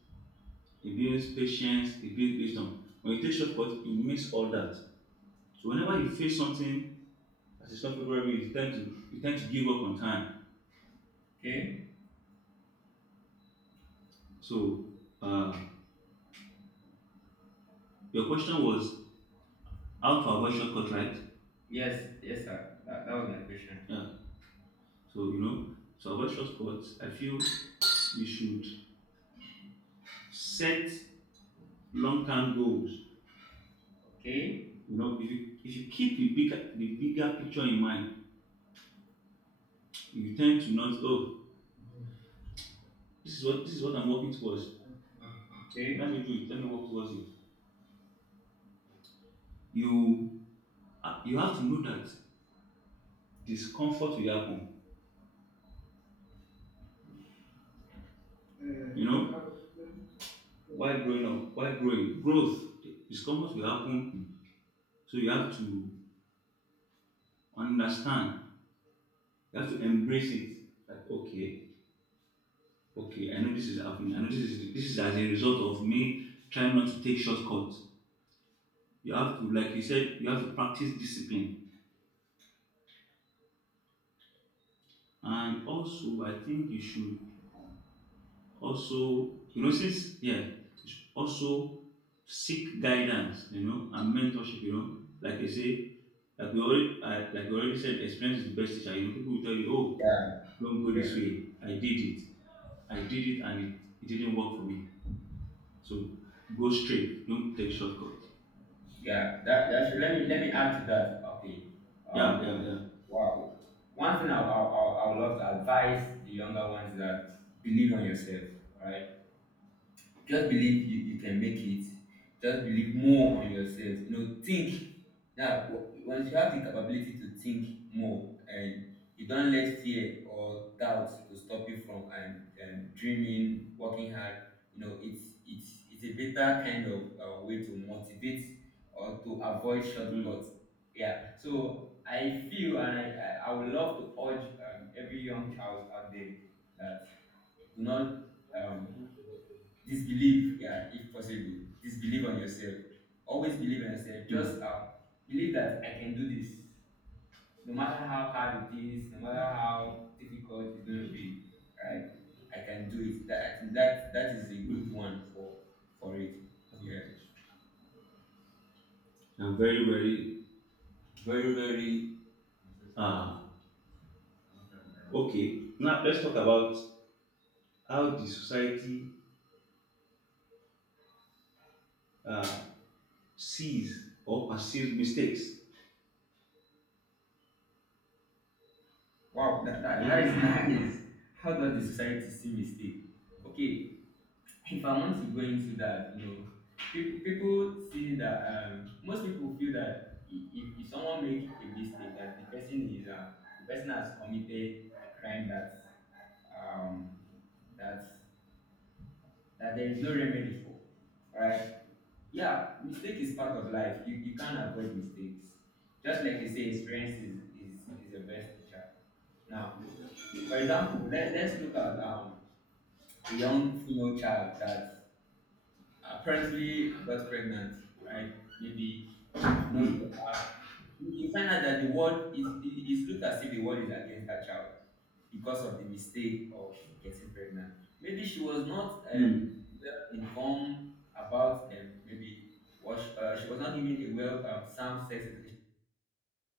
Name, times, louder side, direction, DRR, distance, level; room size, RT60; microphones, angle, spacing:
voice 1, 0.8-2.7 3.0-4.7 5.6-6.8 7.6-10.2 14.4-14.7 15.2-15.6 18.1-18.9 20.0-21.1 23.9-24.1 25.1-25.6 26.0-28.8 29.4-29.6 30.0-31.0 31.6-31.7 31.9-33.0 33.4-33.5 34.9-35.4 35.6-38.0 39.9-41.2 42.6-42.7 43.2-44.7 45.2-45.7 46.0-47.2 49.7-50.2 51.0-52.1 53.5-54.6 57.0-57.2 59.0-59.3 60.2-60.3 60.8-64.2 65.1-65.9 67.5-68.3 69.5-70.4 70.9-71.5 73.0-77.8 79.0-81.4 85.2-87.1 87.5-87.7 88.6-89.3 89.5-90.5 90.8-91.6 92.3-95.8 96.4-99.9 100.6-101.3 101.6-102.1 102.5-103.7 104.0-104.8 105.8-106.1 106.3-108.2 112.1-112.8 140.1-140.3 148.5-148.6 148.9-149.4 154.3-154.5 159.3-159.4 160.9-161.1 164.6-164.8 166.7-166.9 169.4-170.3 171.2-172.0 173.0-173.4 175.1-175.5 175.8-176.8 177.9-179.1 182.2-182.6 183.4-184.0 184.3-185.8 189.9-190.4 201.9-202.5 203.4-203.6 204.9-205.1 206.1-206.2 214.4-214.5 217.9-218.0 219.7-220.7 223.2-223.4 226.9-227.0 228.0-228.1 228.5-228.6 229.3-230.0 230.3-230.7 236.8-236.9 239.1-239.4 240.2-240.3, right 2 dB, 45° right, -4 dB, 0.4 m, -32 dB
voice 2, 11.4-11.8 21.7-23.8 29.3-29.7 34.2-34.8 41.8-42.1 44.8-46.1 57.9-58.0 58.6-59.5 59.7-60.1 60.7-60.9 100.0-100.3 100.9-101.1 105.0-105.4 108.8-111.6 112.0-112.4 113.1-113.6 113.9-117.2 117.6-119.1 120.3-124.9 125.4-128.8 129.2-134.4 134.7-135.2 135.4-138.4 138.9-140.5 140.9-146.3 146.8-147.0 147.7-148.2 148.5-148.9 149.8-152.8 153.3-154.9 155.3-156.6 157.6-161.4 161.8-162.1 162.5-165.5 166.0-166.4 166.8-167.1 171.1-171.3 172.8-172.9 174.5-175.1 189.3-191.0 191.3-193.0 193.4-193.9 194.6-196.4 196.8-200.0 200.3-203.3 203.7-204.7 205.1-205.7 206.5-207.0 207.8-208.0 209.6-210.8 211.3-211.7 212.3-215.3 216.0-218.8 219.5-219.8 220.1-220.2 220.5-222.4 223.2-224.9 226.0-227.7 228.0-228.3 228.6-229.1 229.6-230.4 231.0-234.7 235.3-237.7 238.0-239.5 239.8-240.8 241.1-242.4 242.8-245.5, equal, 10° left, -11 dB, 1.2 m, -34 dB
2.7 x 2.1 x 2.4 m, 0.63 s
head